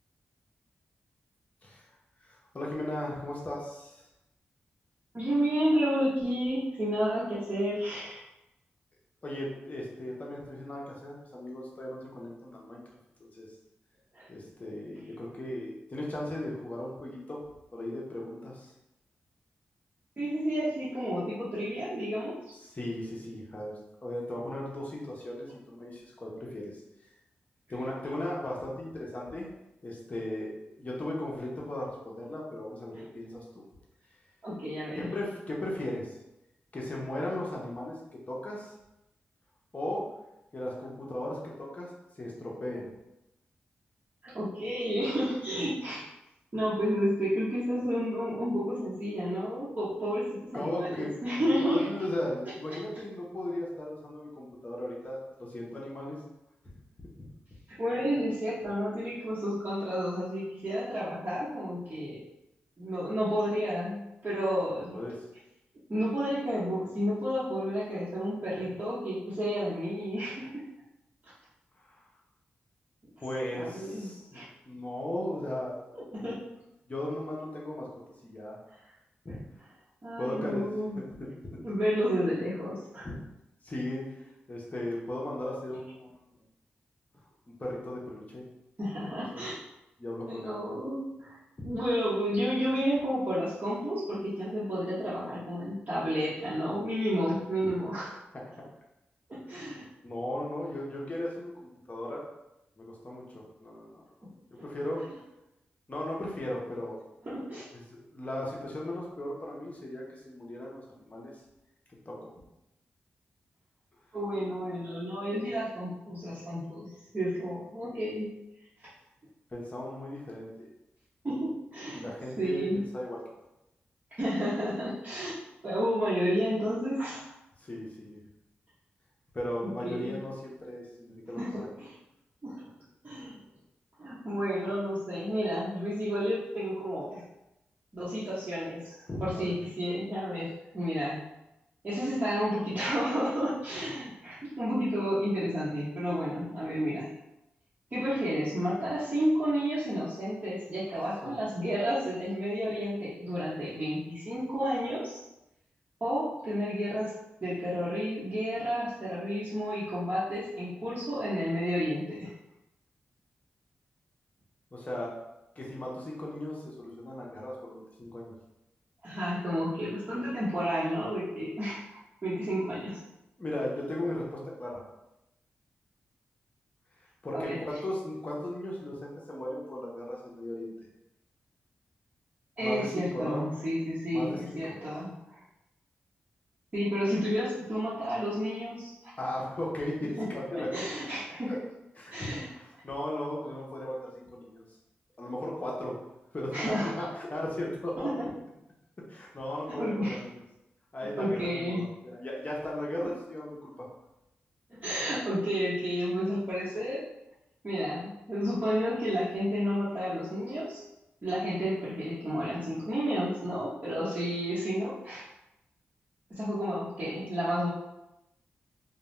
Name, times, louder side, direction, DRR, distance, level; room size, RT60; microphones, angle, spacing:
voice 1, 2.2-4.0 9.2-12.8 13.2-13.5 14.3-17.4 17.7-18.7 22.6-26.8 27.7-29.5 29.8-30.5 30.8-33.6 35.0-36.2 36.7-38.0 38.3-38.7 39.7-40.0 40.5-41.9 42.2-42.9 50.5-51.1 51.6-56.2 64.6-65.1 71.8-72.0 73.2-75.8 76.2-76.3 76.9-77.9 78.2-78.6 79.2-79.4 80.2-80.6 81.0-81.3 83.0-83.2 83.6-86.2 87.5-88.5 89.3-89.4 90.0-90.6 91.6-91.7 100.0-102.2 102.8-104.0 104.5-105.0 105.9-107.0 107.7-111.3 112.1-112.3 119.5-120.7 121.9-123.2 127.6-128.2 129.3-131.4 139.1-139.5 151.2-151.3 164.7-165.1 165.6-168.3 173.4-174.8 177.2-180.7 182.6-183.5 184.1-184.7 189.2-190.7 191.9-194.6 195.2-196.0 196.3-198.0 199.1-200.3 200.9-203.9, left 1 dB, 35° left, -3 dB, 0.9 m, -37 dB
voice 2, 5.1-8.2 14.1-14.3 20.2-22.3 32.9-33.0 34.4-35.1 44.2-46.0 46.5-51.9 57.7-62.2 62.8-65.0 65.9-70.6 73.5-74.4 75.9-76.4 80.0-81.0 81.6-83.1 88.8-89.6 90.3-91.4 91.6-98.1 99.3-99.9 107.2-107.7 114.1-118.3 121.2-122.1 122.4-122.8 124.1-127.2 129.8-130.2 131.4-131.9 132.4-132.7 133.0-133.4 134.0-137.2 137.9-141.2 141.8-147.1 147.9-155.2 156.0-157.1 157.4-162.3 169.0-173.0 177.3-177.6 182.6-185.2 186.7-188.9 190.2-190.3 190.7-191.6 192.1-192.5 196.5-197.1 198.0-198.1 199.8-200.2 201.2-201.9 204.7-207.0 207.6-210.8 211.2-215.3 216.3-217.7, equal, 35° right, -11 dB, 1.0 m, -31 dB
2.5 x 2.2 x 3.1 m, 0.90 s
cardioid pair, 55°, 4 cm